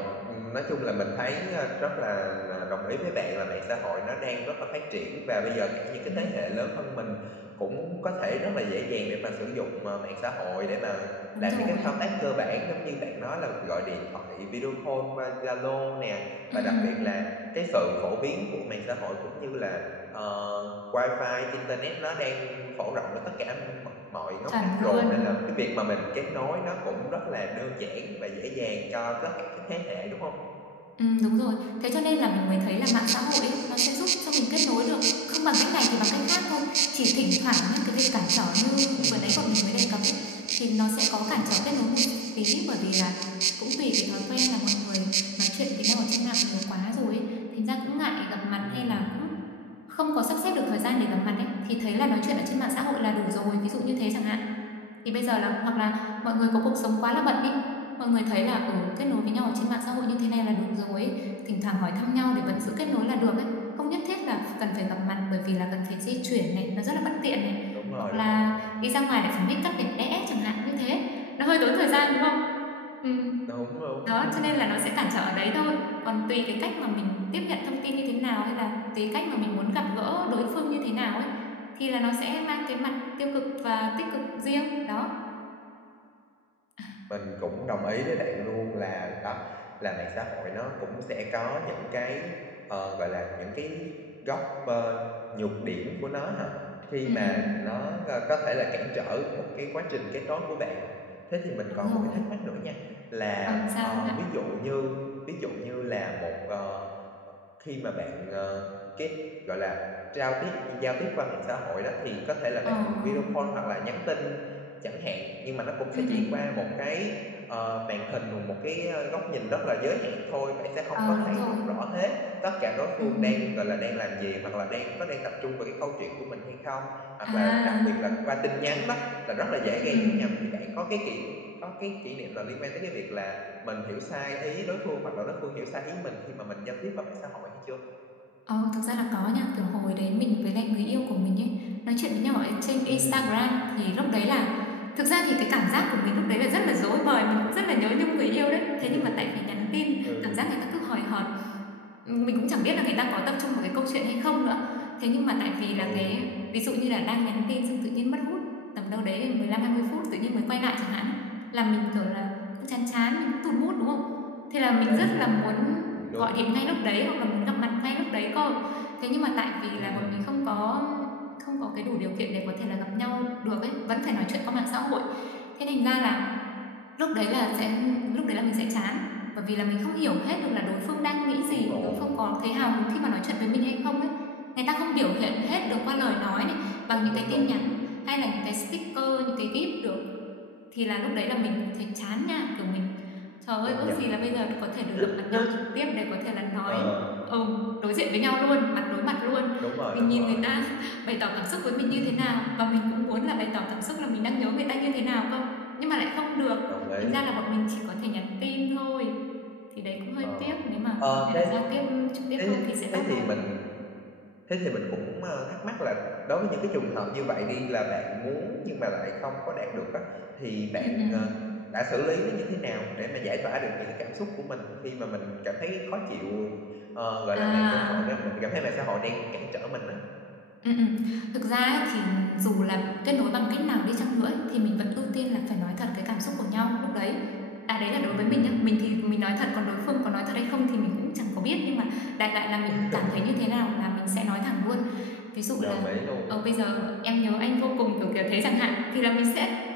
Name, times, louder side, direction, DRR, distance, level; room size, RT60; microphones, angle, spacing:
voice 1, 0.0-11.1 11.4-16.2 16.5-17.2 17.5-19.8 20.1-30.3 38.9-39.4 41.3-41.7 48.6-49.1 67.7-68.5 73.5-74.6 87.1-93.9 94.2-95.0 95.3-96.5 96.9-100.8 101.3-104.9 105.3-106.8 107.6-108.7 109.0-109.1 109.5-109.8 110.1-114.4 114.8-131.3 131.6-133.4 133.6-137.8 142.8-143.2 148.9-149.7 150.0-150.4 155.8-156.3 164.9-165.3 166.0-166.3 169.8-170.1 181.5-182.0 186.9-187.6 193.7-194.2 194.9-195.5 196.7-197.1 199.6-200.5 201.9-202.1 206.7-207.2 210.2-210.5 211.0-211.6 212.4-212.6 212.9-213.6 214.5-221.3 221.7-230.0 238.0-238.5 242.7-243.3 245.6-246.4, left 1 dB, 5° left, 0 dB, 1.2 m, -32 dB
voice 2, 11.4-11.9 16.5-17.0 24.5-25.3 31.0-43.2 43.6-49.3 49.9-54.4 55.0-57.6 58.0-63.5 63.8-72.4 73.0-73.4 74.1-81.5 81.8-85.1 86.8-87.0 97.1-97.6 101.7-102.3 103.5-104.2 112.7-113.3 115.9-116.3 120.9-121.6 123.0-123.5 127.2-128.0 129.8-130.3 138.5-151.6 152.1-156.3 156.5-158.4 158.8-161.2 161.5-164.1 164.5-165.9 166.2-171.1 171.4-176.3 177.0-179.0 179.3-184.1 184.6-187.7 188.0-190.0 190.7-195.5 195.8-196.9 197.3-199.7 199.9-205.5 205.8-206.7 207.0-209.2 209.8-211.0 211.3-213.3 220.8-221.2 227.4-228.0 230.6-237.4 237.7-245.9 246.3-249.5, left 3 dB, 85° left, 4 dB, 0.7 m, -27 dB
sound 1, 32.9-46.6, right 9 dB, 55° right, 0.4 m, -28 dB
8.7 x 5.7 x 3.5 m, 2.4 s
cardioid pair, 40°, 34 cm